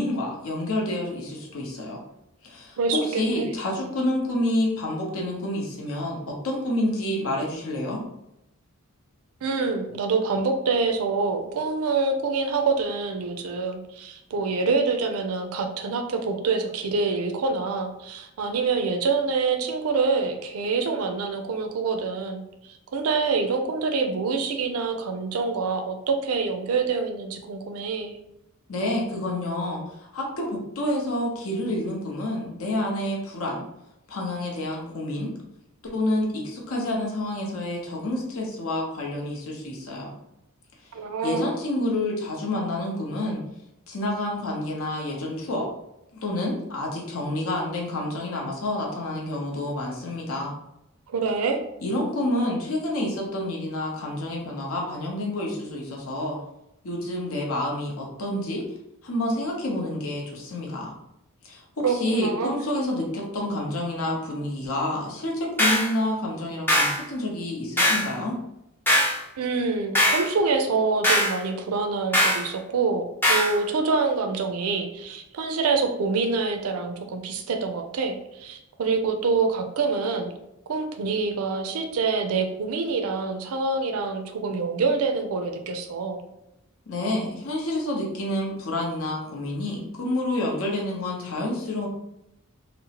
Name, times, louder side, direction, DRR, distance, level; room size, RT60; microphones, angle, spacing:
voice 1, 0.0-2.0 2.4-8.0 28.7-33.6 34.1-35.3 35.8-40.2 41.2-43.4 43.9-45.7 46.1-50.5 51.8-56.4 56.8-58.6 59.0-60.9 61.4-68.4 86.9-91.9, left 1 dB, 70° left, -1 dB, 0.7 m, -28 dB
voice 2, 2.8-3.5 9.4-28.1 40.9-41.5 51.1-51.6 61.8-62.6 69.4-80.3 80.7-86.2, right 4 dB, 80° right, 5 dB, 0.4 m, -26 dB
sound 1, 65.6-65.9 66.7-67.0 67.8-68.1 68.9-69.2 69.9-70.3 71.0-71.4 72.1-72.4 73.2-73.5, left 1 dB, 10° left, 0.5 m, -20 dB
2.9 x 2.1 x 2.8 m, 0.85 s
head